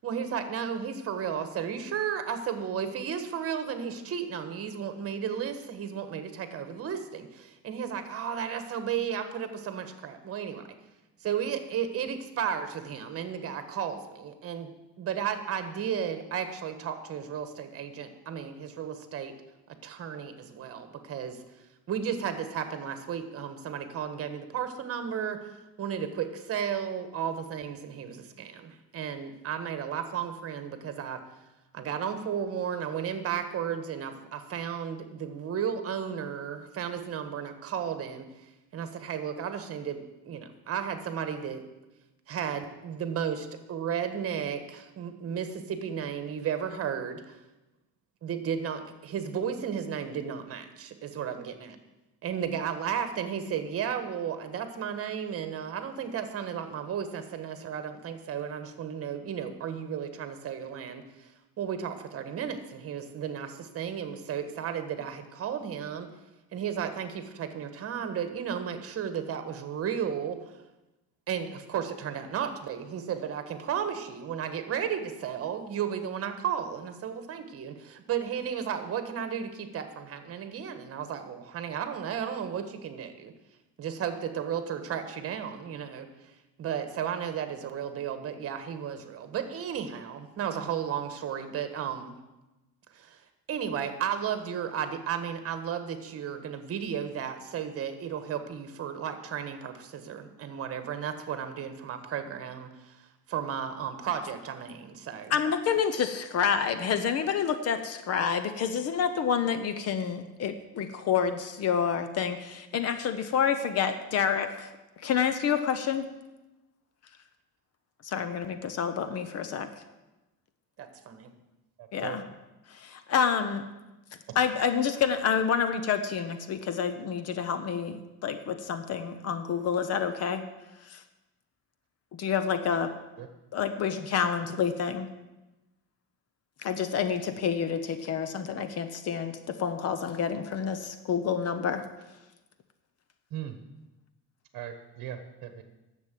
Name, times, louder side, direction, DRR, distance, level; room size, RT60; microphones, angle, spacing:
voice 1, 0.0-10.6 11.2-19.3 19.7-21.4 21.9-31.2 31.7-38.3 38.7-41.6 42.3-47.4 48.2-51.8 52.2-61.3 61.6-66.1 66.5-70.5 71.3-83.3 83.8-86.1 86.6-92.1 92.9-93.2 93.5-105.3 120.8-121.3, right 8 dB, 45° right, 8 dB, 1.3 m, -34 dB
voice 2, 105.3-114.7 115.0-116.1 118.0-119.7 121.9-122.2 122.7-123.6 124.4-130.4 130.8-131.0 132.1-132.9 133.5-135.1 136.6-141.8, left 7 dB, 50° left, 10 dB, 0.8 m, -28 dB
voice 3, 121.8-122.2 132.7-132.8 133.2-133.3 143.3-143.6 144.5-145.6, right 11 dB, 60° right, 8 dB, 1.1 m, -39 dB
10.5 x 7.3 x 7.5 m, 1.0 s
cardioid pair, 140°, 33 cm